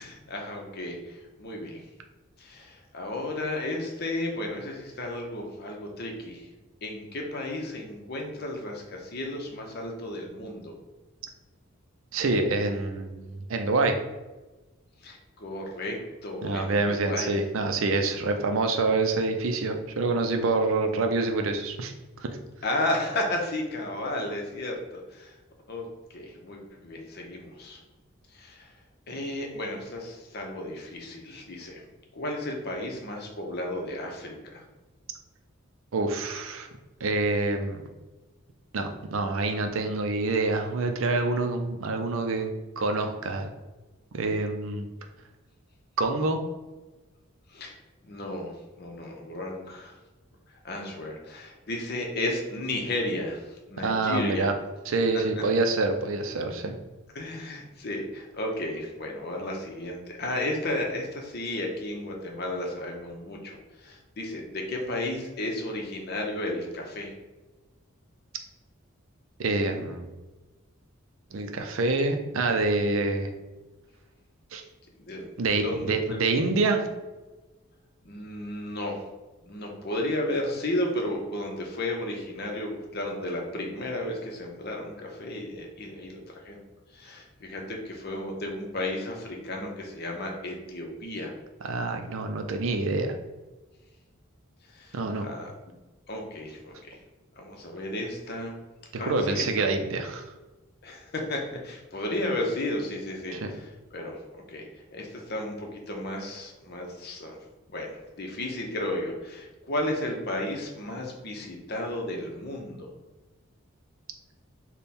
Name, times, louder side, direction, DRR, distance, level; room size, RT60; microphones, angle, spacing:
voice 1, 0.0-1.8 2.4-6.5 6.8-10.7 15.0-17.4 22.6-25.3 25.7-27.8 28.3-28.7 29.1-31.8 32.1-34.6 47.5-47.8 48.0-50.0 50.5-54.5 55.1-55.4 57.1-67.1 75.0-75.2 75.6-76.2 78.0-79.0 79.4-86.6 86.9-91.3 94.7-95.6 96.1-97.0 97.4-98.5 99.0-99.5 100.8-107.4 107.7-112.9, left 1 dB, 50° left, 1 dB, 0.7 m, -33 dB
voice 2, 12.1-14.0 16.4-21.9 22.2-22.3 35.9-36.7 37.0-37.8 38.7-43.5 44.1-44.9 46.0-46.4 53.8-54.5 54.9-56.8 69.4-70.1 71.3-73.3 74.5-74.6 75.4-76.8 91.6-93.1 94.9-95.3 98.9-100.2 103.3-103.5, right 3 dB, 70° right, 5 dB, 0.5 m, -26 dB
3.4 x 2.2 x 4.2 m, 1.1 s
head